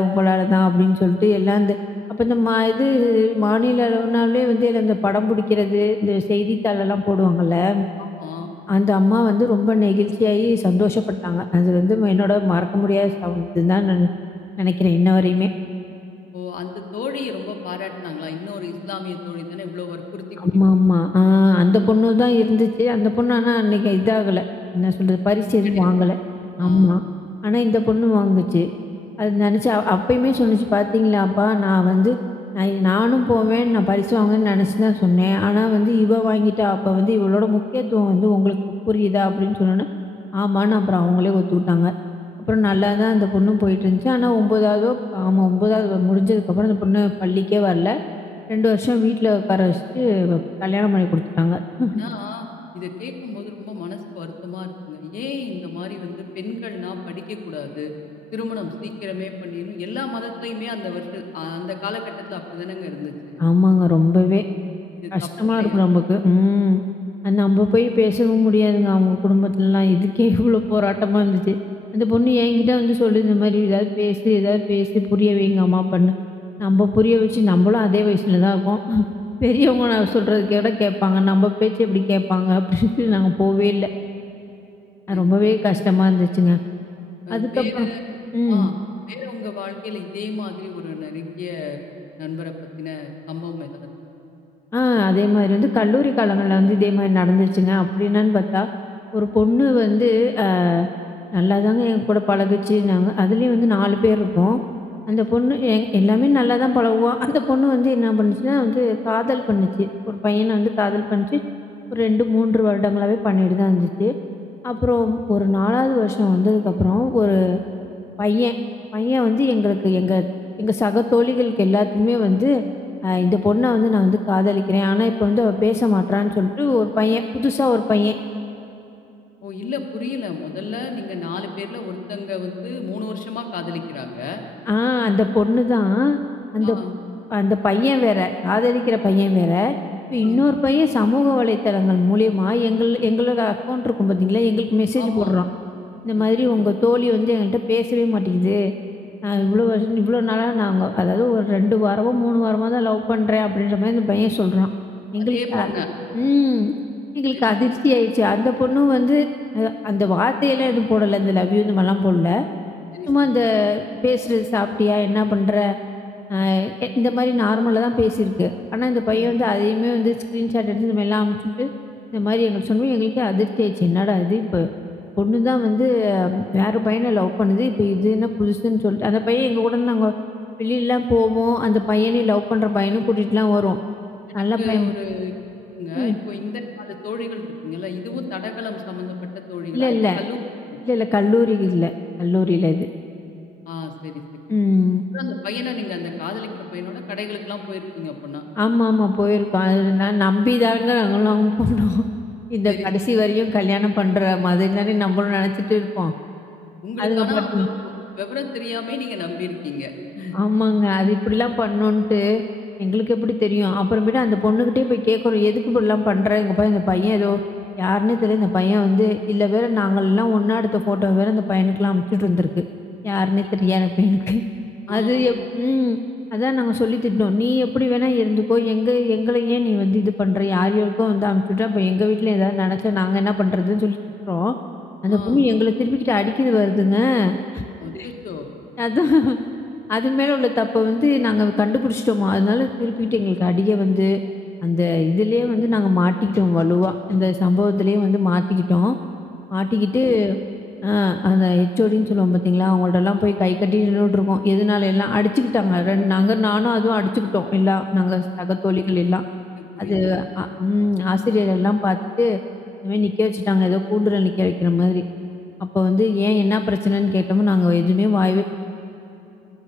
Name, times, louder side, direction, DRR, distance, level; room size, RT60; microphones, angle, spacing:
voice 1, 0.0-1.8 2.1-7.8 8.7-14.1 14.6-15.5 20.4-24.4 24.7-26.2 26.6-27.0 27.4-28.7 29.2-32.2 32.5-38.6 38.9-39.9 40.3-41.9 42.5-48.0 48.5-52.0 63.4-64.4 65.1-66.8 67.2-71.6 71.9-76.1 76.6-79.0 79.4-83.9 85.1-86.6 87.3-87.9 88.3-88.7 94.7-98.7 99.1-100.9 101.3-104.6 105.1-111.4 111.9-114.1 114.6-117.6 118.2-118.5 118.9-120.3 120.6-122.6 123.0-128.1 134.7-136.2 136.5-136.8 137.3-139.7 140.1-145.4 146.0-148.7 149.2-154.7 155.1-155.7 156.1-156.7 157.1-159.3 159.5-162.4 163.1-165.8 166.3-171.7 172.1-174.7 175.2-180.1 180.6-183.8 184.3-184.9 185.9-186.2 189.7-190.2 190.9-191.9 192.2-192.9 194.5-195.0 198.6-202.0 202.5-206.1 207.0-207.7 210.3-212.4 212.8-217.4 217.8-222.6 223.0-224.4 224.9-226.0 226.3-234.0 234.3-234.5 235.0-237.6 237.9-238.1 238.8-239.4 239.9-244.2 244.6-249.0 249.5-250.4 250.8-259.2 259.8-262.4 262.8-265.0 265.6-268.4, left 3 dB, 15° left, 7 dB, 0.4 m, -19 dB
voice 2, 8.0-8.5 16.3-20.5 25.7-25.9 26.6-26.9 42.6-42.8 51.9-52.5 52.7-57.9 58.3-63.4 65.0-65.8 85.1-85.3 87.3-88.0 88.5-88.8 89.1-91.8 92.2-93.9 129.4-134.4 136.6-136.9 140.2-140.4 144.9-145.3 146.2-146.3 146.6-146.7 149.3-149.7 155.2-155.9 157.3-157.7 162.9-163.4 166.4-166.5 169.1-169.3 184.4-185.3 185.7-190.4 190.7-190.8 193.7-194.4 195.1-198.4 202.7-202.9 206.8-210.4 224.9-225.4 235.1-235.5 237.8-238.5 250.0-250.2 258.7-258.8 259.6-260.1, left 5 dB, 55° left, 4 dB, 1.3 m, -31 dB
13.0 x 9.8 x 6.7 m, 2.8 s
cardioid pair, 110°, 17 cm